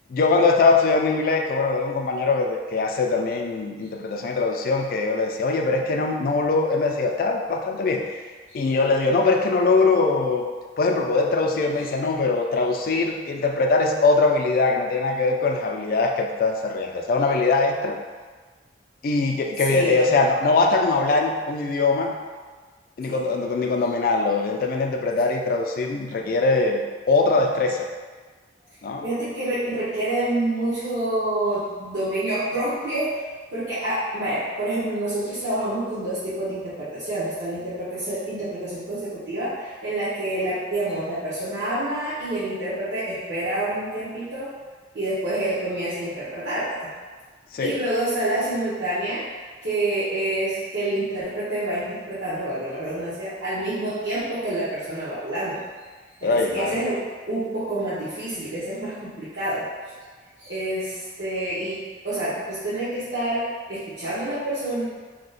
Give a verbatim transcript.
Yo cuando estaba estudiando inglés, con un compañero que, que hace también interpretación y traducción, que yo le decía, oye, pero es que no, no lo... Él me decía, está bastante bien. Y yo le digo, no, pero es que no logro, por ejemplo, poder traducir. Él me dice, no, pero traducir, interpretar es otra habilidad que no tiene nada que ver con las habilidades que tú estás desarrollando. O sea, una habilidad extra. Y que, que viene, o Sí, sea, no basta con hablar un idioma ni con, ni con dominarlo. Evidentemente, interpretar y traducir requiere otra destreza, ¿no? fíjate que re- requiere mucho dominio propio, porque, ah, bueno, por ejemplo, nosotros trabajamos con dos tipos de interpretación. Está la interpretación, interpretación consecutiva, en la que la, digamos, la persona habla y el intérprete espera un tiempito y después él comienza a interpretar. Y Sí, luego está la simultánea, que es que el intérprete va interpretando, valga la redundancia, al mismo tiempo que la persona va hablando. Entonces, ahí ese es va. un poco más difícil, ese es más complicado. Este, y, o sea, pues tener que estar escuchando a la persona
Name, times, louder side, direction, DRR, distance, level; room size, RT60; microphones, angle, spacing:
voice 1, 0.1-8.0 8.5-10.4 10.8-18.0 19.0-22.2 23.0-27.9 28.8-29.1 47.5-47.8 56.2-56.9, left 3 dB, 50° left, 2 dB, 0.3 m, -22 dB
voice 2, 19.7-20.1 23.1-23.2 29.0-33.2 33.5-44.5 44.9-46.9 47.6-55.6 56.2-59.7 60.4-64.8, right 1 dB, 85° right, -13 dB, 0.8 m, -28 dB
2.8 x 2.1 x 3.8 m, 1.4 s
head